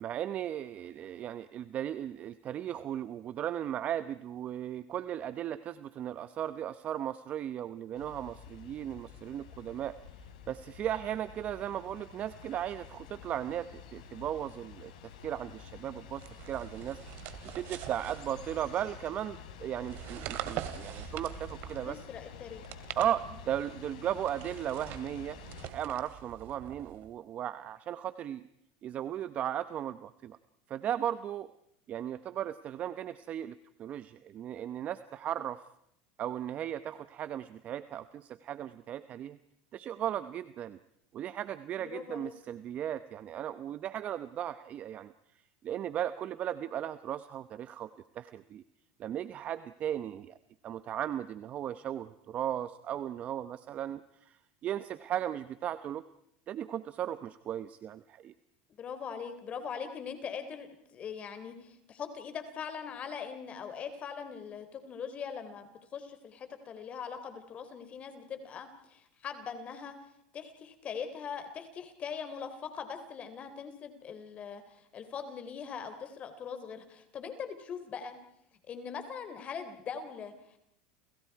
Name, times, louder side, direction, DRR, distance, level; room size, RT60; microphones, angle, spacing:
voice 1, 0.0-14.9 15.2-16.2 16.5-17.0 17.4-22.0 23.0-25.4 25.7-28.5 28.8-30.4 30.7-31.5 31.9-35.6 36.2-39.4 39.7-40.8 41.1-45.1 45.6-48.6 49.0-50.4 50.6-56.0 56.5-58.3, right 10 dB, 40° right, 13 dB, 0.9 m, -36 dB
sound 1, 7.9-25.7, left 8 dB, 90° left, 4.6 m, -50 dB
sound 2, 16.2-18.9 19.8-22.0 22.5-23.7 24.2-27.1, right 12 dB, 55° right, 2.5 m, -43 dB
voice 2, 21.9-22.6 41.8-42.3 58.8-70.0 70.3-78.2 78.7-80.6, left 6 dB, 35° left, 9 dB, 3.5 m, -41 dB
30.0 x 28.5 x 4.8 m, 0.77 s
supercardioid pair, 120°, 4 cm